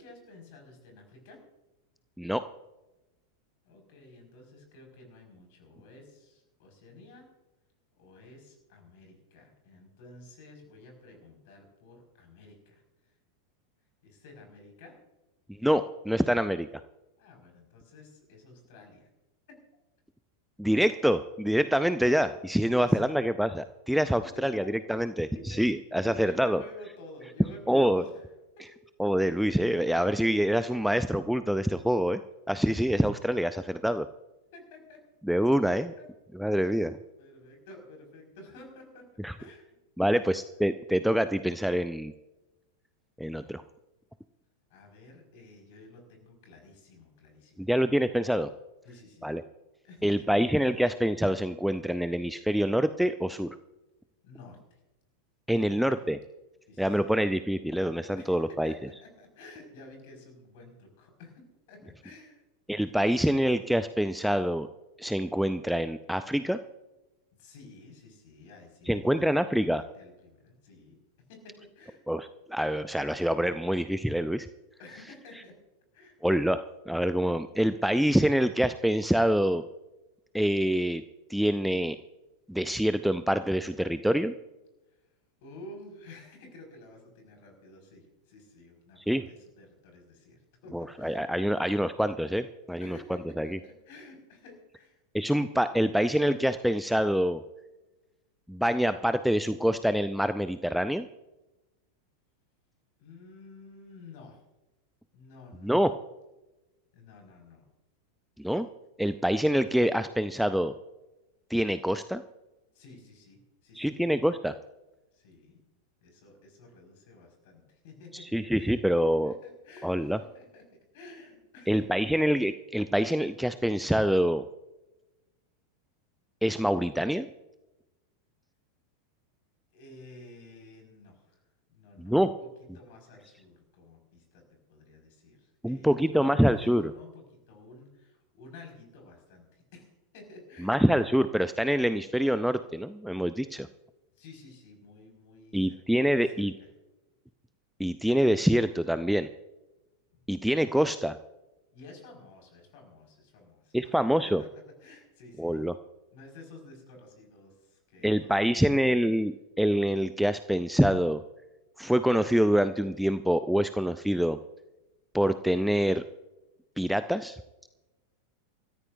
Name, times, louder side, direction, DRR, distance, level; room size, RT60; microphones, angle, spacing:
voice 1, 0.0-1.4 3.6-7.3 7.9-12.8 14.0-15.0 17.2-19.1 19.5-19.6 22.8-23.0 24.6-24.7 25.5-25.6 26.0-28.7 34.5-35.3 35.8-36.1 36.9-39.1 39.4-39.8 40.1-40.3 44.7-47.6 48.8-49.3 49.8-50.3 54.2-54.8 55.6-55.9 56.7-57.1 58.2-62.4 67.4-71.0 71.3-72.0 74.8-75.6 75.9-76.2 85.4-91.6 92.8-95.0 103.0-104.5 105.1-105.9 106.9-107.7 112.7-114.0 115.1-115.6 116.0-118.8 119.2-120.7 120.9-121.9 129.7-131.4 131.7-132.5 132.7-140.8 144.2-146.7 150.1-150.3 151.7-153.9 154.3-154.5 154.8-155.7 156.1-158.9, left 2 dB, 50° left, 3 dB, 5.2 m, -51 dB
voice 2, 15.6-16.7 20.6-25.3 25.6-26.6 27.7-28.0 29.0-32.2 32.5-34.1 35.2-35.9 36.4-37.0 39.2-39.3 40.0-42.1 43.2-43.6 47.6-48.5 49.2-49.4 50.0-53.5 55.5-56.2 56.8-58.7 62.7-64.7 65.0-66.6 68.9-69.8 72.1-74.5 76.2-79.6 80.3-81.0 81.3-82.0 82.5-84.3 89.1-89.2 90.7-93.0 93.4-93.6 95.1-97.4 98.5-101.1 105.6-105.9 108.4-108.7 109.0-110.7 111.5-112.2 113.8-114.5 118.1-119.3 119.8-120.2 121.7-124.4 126.4-127.3 132.0-132.3 135.6-136.8 140.6-143.7 145.5-146.5 147.8-149.3 150.3-151.2 153.7-154.4 155.4-155.7 158.0-161.2 161.8-164.4 165.1-166.0 166.8-167.4, equal, ahead, 12 dB, 0.5 m, -26 dB
25.5 x 14.0 x 2.6 m, 1.0 s
figure-of-eight pair, 90°, 0 cm